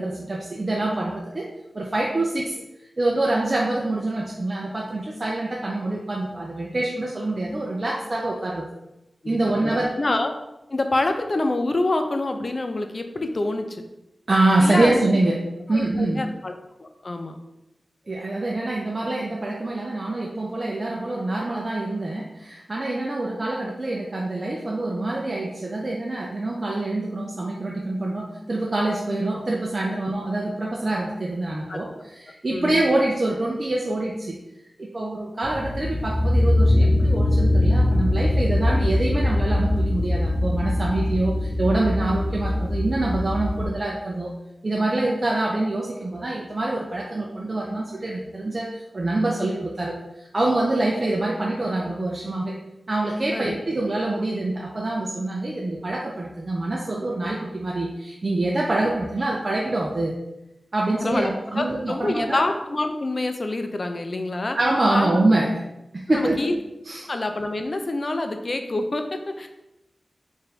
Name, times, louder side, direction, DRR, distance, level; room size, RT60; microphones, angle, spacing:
voice 1, 0.0-1.5 1.7-2.6 3.0-8.7 9.3-9.9 14.3-16.3 18.1-34.4 34.8-44.3 44.6-52.6 52.9-60.1 60.7-62.5 64.6-65.7 65.9-66.5 66.9-67.1, right 2 dB, 45° right, -2 dB, 0.5 m, -25 dB
voice 2, 9.2-10.3 10.7-13.9 14.6-15.0 15.7-16.5 16.8-17.3 31.7-31.9 32.5-32.8 53.3-53.5 58.8-58.9 61.0-64.6 64.9-65.1 66.1-66.5 67.0-69.5, left 2 dB, 50° left, 6 dB, 0.4 m, -27 dB
sound 1, 35.4-43.6, left 1 dB, 25° left, 1.3 m, -22 dB
4.2 x 2.6 x 3.3 m, 0.93 s
cardioid pair, 45°, 0 cm